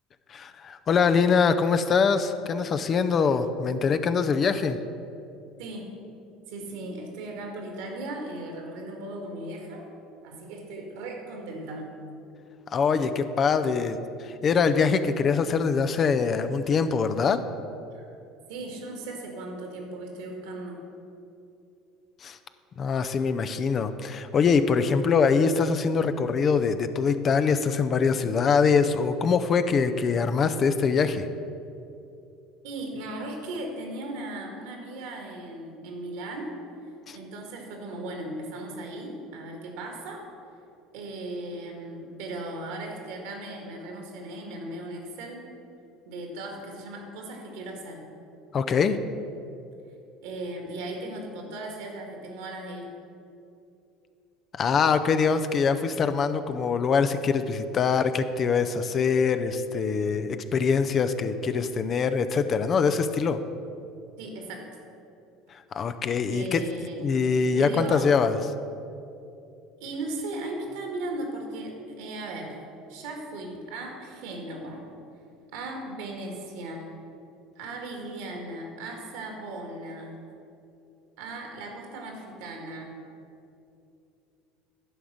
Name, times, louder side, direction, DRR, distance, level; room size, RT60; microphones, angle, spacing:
voice 1, 0.3-4.8 12.7-14.0 14.2-17.4 22.2-22.4 22.8-31.3 37.1-37.2 48.5-49.0 54.6-63.4 65.5-66.6 67.0-68.4, left 5 dB, 40° left, 10 dB, 0.6 m, -23 dB
voice 2, 5.6-6.0 6.5-9.9 10.2-12.0 18.5-20.8 32.6-36.5 37.1-40.2 40.9-45.5 46.1-48.0 50.2-53.0 64.2-64.7 66.3-67.0 67.5-68.1 69.8-72.6 72.9-74.8 75.5-77.0 77.6-80.2 81.2-83.1, right 2 dB, 70° right, 2 dB, 1.8 m, -37 dB
11.5 x 4.9 x 7.2 m, 2.7 s
hypercardioid pair, 70°, 0 cm